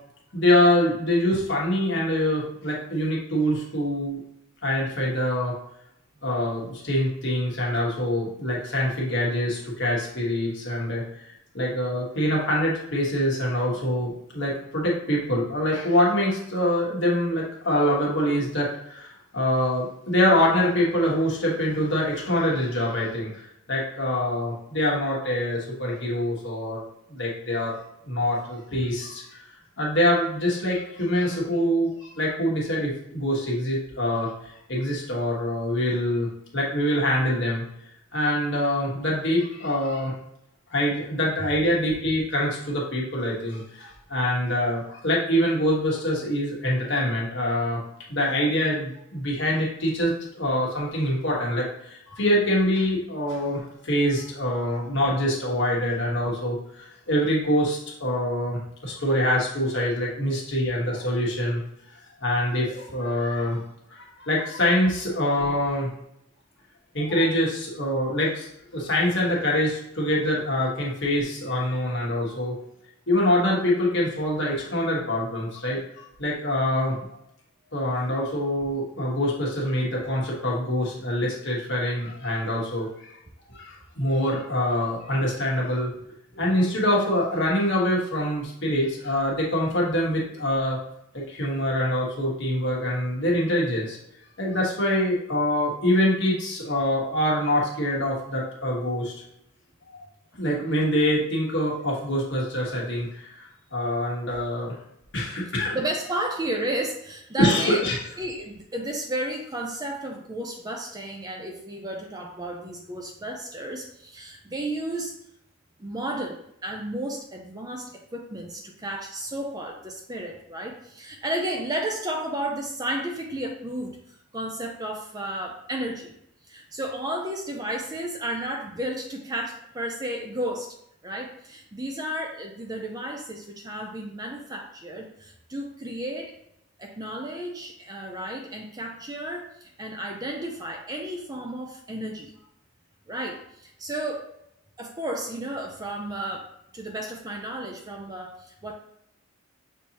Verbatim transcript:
They are they use funny and uh, like unique tools to identify the uh, strange things, and also like scientific gadgets to catch spirits, and uh, like uh, clean up hundreds places, and also like protect people. Uh, like what makes uh, them like uh, lovable is that uh, they are ordinary people who step into the extraordinary job, I think. Like uh, they are not uh, superheroes, or like they are not priests. Uh, they are just like humans who like who decide if ghosts exist uh, exist, or uh, will like we will handle them. And uh, that deep uh, I, that idea deeply connects to the people, I think. And uh, like even Ghostbusters is entertainment. Uh, the idea behind it teaches uh, something important. Like fear can be uh, faced, uh, not just avoided. And also every ghost uh, story has two sides, like mystery and the solution. And if uh, like science uh, encourages uh, like s- science and the courage together uh, can face unknown, and also even other people can solve the external problems, right? Like uh, uh, and also uh, Ghostbusters made the concept of ghost uh, less terrifying, and also more uh, understandable. And instead of uh, running away from spirits, uh, they comfort them with uh, like humor and also teamwork and their intelligence. And that's why uh, even kids uh, are not scared of that uh, ghost. Like when they think uh, of Ghostbusters, I think. Uh, and uh, The best part here is that they see this very concept of ghost busting, and if we were to talk about these ghostbusters, they use modern and most advanced equipments to catch so-called the spirit, right? And again, let us talk about this scientifically approved concept of uh, energy. So all these devices are not built to catch per se ghost, right? These are the the devices which have been manufactured to create, acknowledge, uh, right, and capture and identify any form of energy, right? So, of course, you know, from uh, to the best of my knowledge, from uh, what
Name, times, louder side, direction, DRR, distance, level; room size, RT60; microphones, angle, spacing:
voice 1, 0.3-4.2 4.6-5.5 6.2-11.0 11.5-27.8 28.0-29.4 29.8-34.3 34.7-37.6 38.1-40.1 40.7-47.8 48.1-61.6 62.2-63.6 63.9-65.9 66.9-72.6 73.1-75.8 76.2-77.0 77.7-83.2 83.5-85.9 86.3-90.8 91.1-94.0 94.4-99.1 99.9-100.0 100.4-104.7 105.1-105.8 107.4-108.0, left 1 dB, 55° left, -4 dB, 1.2 m, -25 dB
voice 2, 105.7-107.8 108.2-115.2 115.8-124.0 124.3-126.1 126.5-130.7 131.0-136.3 136.8-142.3 143.1-144.3 144.8-148.7, right 1 dB, 15° right, 1 dB, 0.4 m, -33 dB
6.2 x 2.8 x 2.9 m, 0.78 s
head